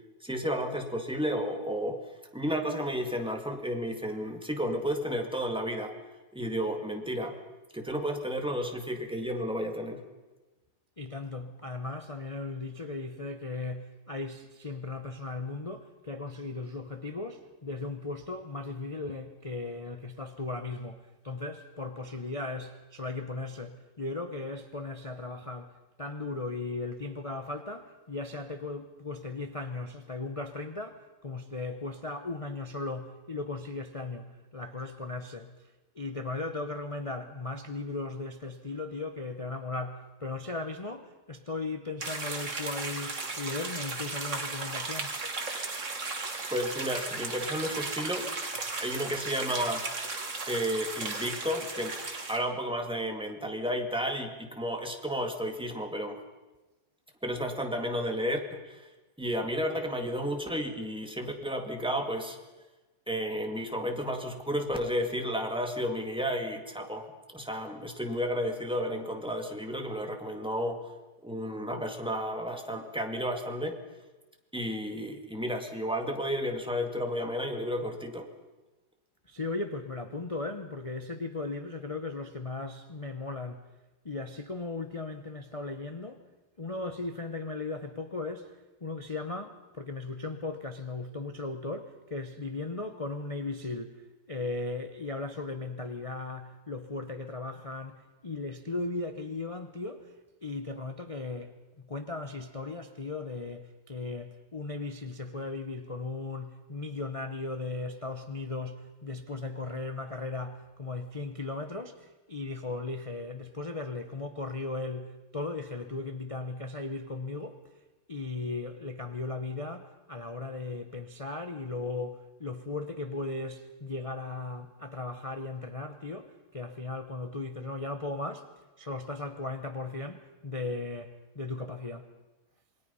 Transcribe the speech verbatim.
si ese balance es posible o, o... Una cosa que me dicen, eh, me dicen, chico, no puedes tener todo en la vida. Y digo, mentira, que tú no puedas tenerlo no significa que yo no lo vaya a tener. Y tanto. Además, también hay un dicho que dice que hay siempre una persona en el mundo que ha conseguido sus objetivos desde un puesto más difícil que el que estás tú ahora mismo. Entonces, por posibilidades, solo hay que ponerse. Yo creo que es ponerse a trabajar tan duro y el tiempo que haga falta, ya sea te cueste diez años hasta que cumplas treinta, como si te cuesta un año solo y lo consigues este año. La cosa es ponerse. Y te prometo que tengo que recomendar más libros de este estilo, tío, que te van a molar. Pero no sé, ahora mismo estoy pensando en cuál leer, ¿me necesitas alguna recomendación? Pues mira, si te interesa de este estilo, hay uno que se llama eh, Invicto, que habla un poco más de mentalidad y tal, y, y como, es como estoicismo, pero, pero es bastante ameno de leer. Y a mí la verdad que me ayudó mucho y, y siempre que lo he aplicado, pues en mis momentos más oscuros, por así decir, la verdad ha sido mi guía y chapo. O sea, estoy muy agradecido de haber encontrado ese libro, que me lo recomendó una persona bastante, que admiro bastante. Y, y mira, si igual te puede ir bien, es una lectura muy amena y un libro cortito. Sí, oye, pues me lo apunto, ¿eh? Porque ese tipo de libros yo creo que es los que más me molan. Y así como últimamente me he estado leyendo, uno así diferente que me he leído hace poco es uno que se llama, porque me escuché un podcast y me gustó mucho el autor, que es Viviendo con un Navy SEAL. Eh, y habla sobre mentalidad, lo fuerte que trabajan y el estilo de vida que llevan, tío. Y te prometo que cuentan unas historias, tío, de que un Navy SEAL se fue a vivir con un millonario de Estados Unidos después de correr una carrera como de cien kilómetros. Y dijo, le dije, después de verle cómo corrió él todo, dije, le tuve que invitar a mi casa a vivir conmigo. Y le cambió la vida a la hora de pensar y lo, lo fuerte que puedes llegar a, a trabajar y a entrenar, tío, que al final cuando tú dices, no, ya no puedo más, solo estás al cuarenta por ciento de, de tu capacidad.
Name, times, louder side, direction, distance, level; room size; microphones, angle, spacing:
voice 1, 0.2-2.0 2.3-6.0 6.3-7.4 7.7-10.0 46.5-48.3 48.8-49.9 50.5-52.0 52.3-56.2 57.2-58.8 59.2-62.4 63.1-67.1 67.3-70.8 71.2-73.8 74.5-78.3, equal, 5° right, 2.0 m, -32 dB
voice 2, 11.0-45.1 79.3-83.7 84.0-86.3 86.6-100.1 100.4-117.6 118.1-128.5 128.8-132.1, left 3 dB, 30° left, 0.6 m, -37 dB
sound 1, 42.0-52.4, right 3 dB, 45° right, 2.4 m, -35 dB
27.5 x 21.0 x 5.6 m
omnidirectional pair, 1.9 m